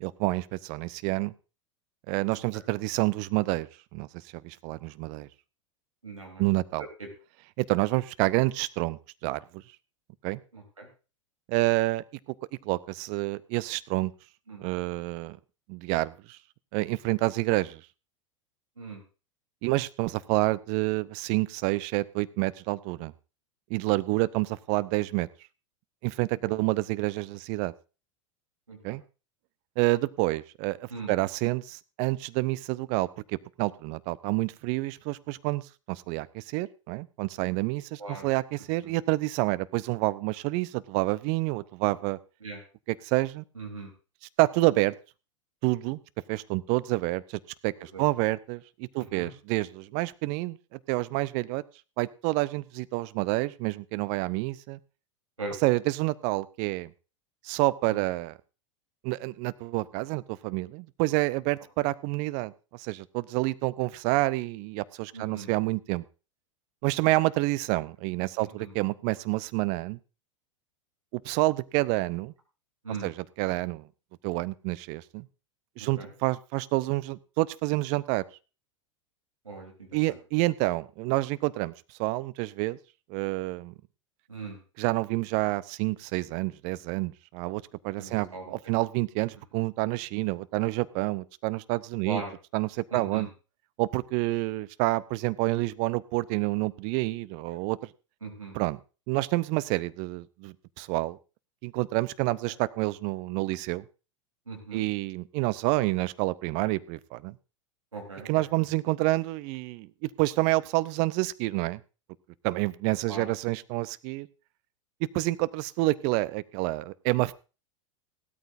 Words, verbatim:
Ele com a inspeção nesse ano, eh, nós temos a tradição dos madeiros, não sei se já ouviste falar nos madeiros, Não, mas no Natal. é Então nós vamos buscar grandes troncos de árvores, ok? ok. Eh, e co e coloca-se esses troncos, Uhum. eh, de árvores, eh, em frente às igrejas. Hum, E mas estamos a falar de cinco, seis, sete, oito metros de altura. E de largura estamos a falar de dez metros, em frente a cada uma das igrejas da cidade, muito bem. ok? Eh, depois, a a Hum, fogueira acende-se antes da missa do galo. Porquê? Porque na altura do Natal está muito frio e as pessoas depois quando estão-se ali a aquecer, não é? Quando saem da missa, estão-se ali claro. a aquecer e a tradição era, depois um levava uma chouriça, outro levava vinho, outro levava Yeah. o que é que seja. Uhum. Está tudo aberto, tudo, os cafés estão todos abertos, as discotecas estão Exato. abertas e tu Uhum. vês desde os mais pequeninos até aos mais velhotes, vai toda a gente visitar os madeiros, mesmo quem não vai à missa. Ou Pois. seja, tens o Natal que é só para na na tua casa, na tua família, depois é aberto para a comunidade, ou seja, todos ali estão a conversar e e há pessoas que já não se vê Uhum. há muito tempo. Mas também há uma tradição aí nessa altura que Uhum. é uma começa uma semana antes, o pessoal de cada ano, ou Hum, seja, de cada ano do teu ano que nasceste, junto ok. faz faz todos uns todos fazemos jantares. Olha, que E interessante. e então, nós encontramos pessoal muitas vezes, hã, Hum, que já não vimos já há cinco, seis anos, dez anos, há outros que é aparecem há ao Natal. final de vinte anos, porque um está na China, outro está no Japão, outro está nos Estados Unidos, Claro. outro está não sei para onde, Uhum. ou porque está, por exemplo, ou em Lisboa no Porto e não não podia ir, ou outro Uhum. pronto. Nós temos uma série de de de pessoal que encontramos, que andamos a estar com eles no no liceu, Uhum. e e não só, e na escola primária e por aí fora, Ok. e que nós vamos encontrando e e depois também é o pessoal dos anos a seguir, não é? Porque também nessas Claro. gerações que estão a seguir, e depois encontra-se tudo aquilo é aquela é uma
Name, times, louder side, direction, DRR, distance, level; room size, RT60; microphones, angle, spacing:
voice 1, 0.0-1.3 2.1-4.1 4.3-5.3 6.4-6.9 7.6-9.6 10.2-10.4 11.5-12.0 12.6-14.1 14.6-15.4 15.7-16.4 16.7-17.8 19.6-23.1 23.7-25.3 26.0-27.7 28.8-29.0 29.8-35.6 35.9-42.2 42.9-43.4 44.4-44.9 45.6-46.0 46.3-50.6 50.9-51.6 52.0-54.8 55.6-56.9 57.4-58.4 59.0-66.0 66.8-70.0 71.1-72.3 73.0-73.9 74.2-75.3 75.8-78.2 79.9-81.7 82.0-82.8 83.1-83.7 84.8-92.2 92.5-93.3 93.8-97.8 98.5-98.8 99.1-101.2 101.6-103.8 104.7-107.3 108.2-109.9 110.2-111.8 112.4-114.3 115.1-117.3, right 20 dB, 45° right, 17 dB, 0.7 m, -28 dB
voice 2, 6.0-6.4 7.0-7.1 10.5-10.9 14.5-14.6 18.8-19.0 26.4-26.5 28.7-29.0 30.9-31.1 38.0-38.3 38.8-38.9 42.4-42.6 43.6-43.9 47.9-48.1 49.1-49.3 55.4-55.6 57.9-58.0 65.1-65.5 68.4-68.7 72.8-73.1 75.8-76.1 79.5-80.2 84.3-84.6 88.0-88.8 92.0-92.3 92.9-93.3 98.2-98.5 102.5-102.6 104.5-104.8 107.9-108.4 113.1-113.3, right 3 dB, 85° right, 1 dB, 3.8 m, -39 dB
16.5 x 13.0 x 2.6 m, 0.32 s
figure-of-eight pair, 90°, 17 cm